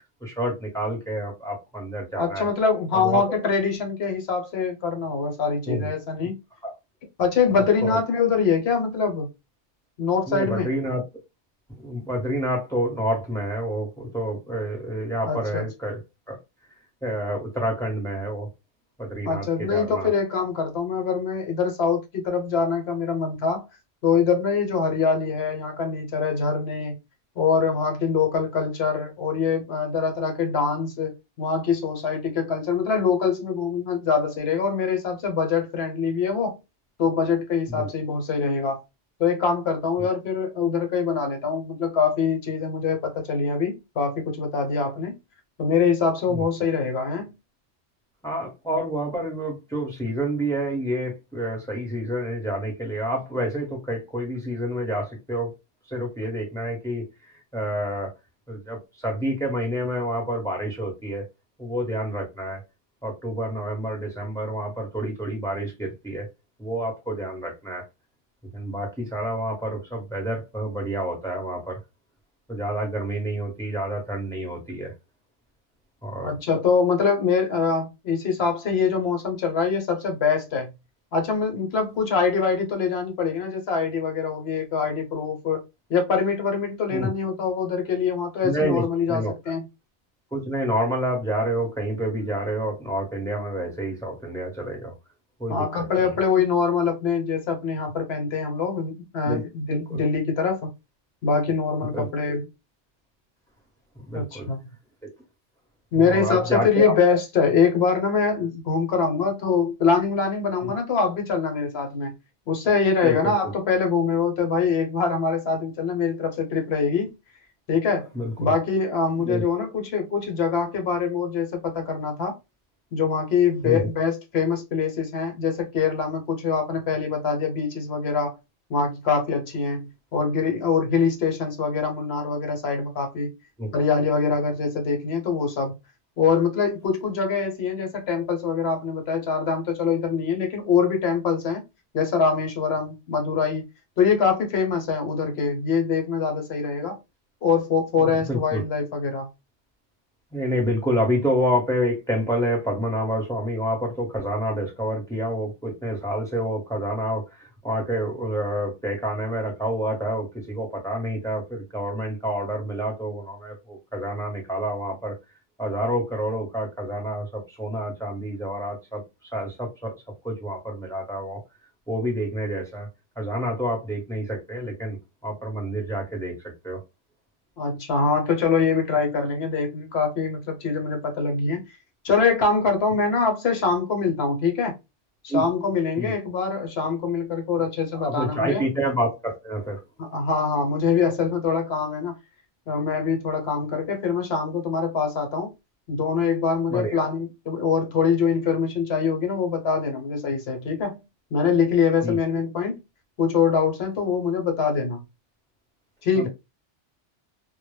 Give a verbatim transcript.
वो शॉट निकाल के अब आपको अंदर जाना अच्छा है मतलब हाँ, और वहाँ के बहुत ट्रेडिशन के हिसाब से करना होगा सारी चीजें, हुँ, ऐसा नहीं। हाँ, अच्छा एक बद्रीनाथ तो भी उधर ही है क्या, मतलब नॉर्थ नहीं साइड में? बद्रीनाथ बद्रीनाथ तो नॉर्थ में है, वो तो अ, यहाँ पर अच्छा है अच्छा। क अ, उत्तराखंड में है वो, बद्रीनाथ, अच्छा नहीं तो फिर केदारनाथ। एक काम करता हूँ मैं, अगर मैं इधर साउथ की तरफ जाने का मेरा मन था, तो इधर ना ये जो हरियाली है, यहाँ का नेचर है, झरने और वहाँ की लोकल कल्चर और ये तरह तरह के डांस, वहाँ की सोसाइटी के कल्चर, मतलब लोकल्स में घूमना ज्यादा सही रहेगा और मेरे हिसाब से बजट फ्रेंडली भी है वो, तो बजट के हिसाब हुँ, से ही बहुत सही रहेगा। तो एक काम करता हूँ हुँ, यार, फिर उधर का ही बना लेता हूँ, मतलब काफी चीजें मुझे पता चली हैं अभी, काफी कुछ बता दिया आपने, तो मेरे हिसाब से वो हुँ। बहुत सही रहेगा है। हाँ, और वहाँ पर जो जो सीज़न भी है ये अ, सही सीज़न है जाने के लिए। आप वैसे तो कई कोई भी सीज़न में जा सकते हो, सिर्फ़ ये देखना है कि अ, जब सर्दी के महीने में वहाँ पर बारिश होती है, वो ध्यान रखना है। अक्टूबर, नवंबर, दिसंबर वहाँ पर थोड़ी-थोड़ी बारिश गिरती है, वो आपको ध्यान रखना है। लेकिन बाकी सारा वहाँ पर सब वेदर अ, बढ़िया होता है वहाँ पर, तो ज़्यादा गर्मी नहीं होती, ज़्यादा ठंड नहीं होती है और अच्छा तो मतलब मेरे अ, इस हिसाब से ये जो मौसम चल रहा है ये सबसे बेस्ट है। अच्छा म- मतलब कुछ आईडी वाईडी तो ले जानी पड़ेगी ना, जैसे आईडी वगैरह होगी, एक आईडी प्रूफ या परमिट वर्मिट तो लेना हुँ, नहीं होता होगा उधर के लिए, वहां तो ऐसे ही नहीं, नहीं, कुछ नॉर्मली जा नहीं सकते होता। हैं। कुछ नहीं, नॉर्मल आप जा रहे हो, कहीं पे भी जा रहे हो, आप नॉर्थ इंडिया में वैसे ही साउथ इंडिया चले जाओ, कोई हाँ दिक्कत कपड़े नहीं है। वपड़े वही नॉर्मल अपने जैसे अपने यहाँ पर पहनते हैं हम लोग अ, बिल्कुल, दिल, बिल्कुल, दिल्ली की तरफ, बाकी नॉर्मल कपड़े। बिल्कुल, बिल्कुल। अच्छा मेरे तो हिसाब आप से फिर जाके ये आप बेस्ट है, एक बार ना मैं घूम कर आऊंगा तो प्लानिंग व्लानिंग बनाऊंगा ना, तो आप भी चलना मेरे साथ में। उससे ये रहेगा ना, बिल्कुल, आप बिल्कुल, तो पहले घूमे हो तो भाई एक बार हमारे साथ भी चलना, मेरी तरफ से ट्रिप रहेगी। ठीक है। बिल्कुल, बाकी अ, मुझे बिल जो है ना कुछ कुछ जगह के बारे में और जैसे पता करना था, जो वहाँ की बे, हुँ, बेस्ट फेमस प्लेसेस हैं, जैसे केरला में कुछ आपने पहले ही बता दिया, बीचेस वगैरह वहाँ की काफी अच्छी हैं, और गिरी और हिल स्टेशंस वगैरह मुन्नार वगैरह साइड में काफी हुँ, हरियाली वगैरह अगर जैसे देखनी है तो वो सब। और मतलब कुछ कुछ जगह ऐसी हैं जैसे टेम्पल्स वगैरह आपने बताया, चार धाम तो चलो इधर नहीं है, लेकिन और भी टेम्पल्स हैं जैसे रामेश्वरम, मदुराई, तो ये काफी फेमस है उधर के, ये देखना ज्यादा सही रहेगा। और फो, फॉरेस्ट बिल्कुल। वाइल्ड लाइफ वगैरह। नहीं, नहीं, बिल्कुल, अभी तो वहाँ पे एक टेम्पल है पद्मनाभ स्वामी, वहाँ पर तो खजाना डिस्कवर किया, वो इतने साल से वो खजाना वहाँ के अ, तहखाने में रखा हुआ था, वो किसी को पता नहीं था, फिर गवर्नमेंट का ऑर्डर मिला तो उन्होंने वो खजाना निकाला, वहाँ पर हज़ारों करोड़ों का खजाना, सब सोना, चांदी, जवाहरात, सब स सब सब सब कुछ वहाँ पर मिला था, वो वो भी देखने जैसा है। खजाना तो आप देख नहीं सकते, लेकिन वहाँ पर मंदिर जाके देख सकते हो। अच्छा हाँ तो चलो ये भी ट्राई कर लेंगे, देख काफी मतलब चीजें मुझे पता लगी हैं। चलो एक काम करता हूँ मैं ना आपसे शाम को मिलता हूँ, ठीक है। ठीक, शाम को मिलेंगे ठीक। एक बार, शाम को मिल करके और अच्छे से अब बताना चाय मुझे। पीते हैं, बात करते हैं फिर। हाँ हाँ हाँ, मुझे भी असल में थोड़ा काम है ना, तो मैं भी थोड़ा काम करके फिर मैं शाम को तुम्हारे पास आता हूँ। दोनों एक बार मुझे बढ़िया, प्लानिंग और थोड़ी जो इन्फॉर्मेशन चाहिए होगी ना वो बता देना मुझे सही से, ठीक है। मैंने लिख लिया वैसे ठीक। मेन मेन पॉइंट, कुछ और डाउट्स हैं तो वो मुझे बता देना। ठीक है।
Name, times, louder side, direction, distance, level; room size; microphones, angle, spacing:
voice 1, 0.2-2.5 2.9-3.4 5.7-5.9 6.6-6.7 7.5-8.0 10.3-11.0 11.8-16.0 16.3-16.4 17.0-18.5 19.0-20.1 37.7-37.9 46.3-46.4 48.2-55.5 55.9-57.0 57.5-58.1 58.5-61.2 61.6-62.6 63.0-66.3 66.6-67.8 68.5-71.8 72.5-74.9 76.0-76.3 86.9-87.1 88.4-89.3 90.3-94.9 95.4-95.6 96.0-96.1 99.2-99.4 99.7-100.0 101.9-102.1 104.0-104.5 105.9-106.9 110.6-110.7 113.0-113.3 118.1-118.5 119.2-119.4 123.6-123.9 133.6-133.7 148.0-148.6 150.3-165.2 165.6-169.9 170.2-171.4 171.9-172.9 173.2-175.0 175.2-176.3 176.6-176.8 185.3-185.4 186.0-186.1 187.9-189.8 196.7-197.0 202.0-202.2 206.1-206.3, equal, 5° left, 0.7 m, -28 dB
voice 2, 2.2-6.4 7.2-9.3 10.0-10.7 15.2-15.6 19.2-23.7 24.0-26.9 27.4-36.6 37.0-38.8 39.2-45.1 45.6-47.3 76.2-80.7 81.1-85.6 85.9-89.6 95.5-100.7 101.2-102.5 104.1-104.6 105.9-112.1 112.5-117.1 117.7-118.1 118.4-122.4 122.9-128.3 128.7-133.3 133.7-135.7 136.2-141.6 141.9-143.6 144.0-147.0 147.4-149.3 177.6-181.6 182.0-184.7 185.2-188.6 190.0-192.1 192.7-195.5 195.9-201.0 201.3-202.8 203.2-205.0 206.0-206.3, left 5 dB, 65° left, 0.9 m, -24 dB
2.1 x 2.0 x 3.0 m
omnidirectional pair, 1.2 m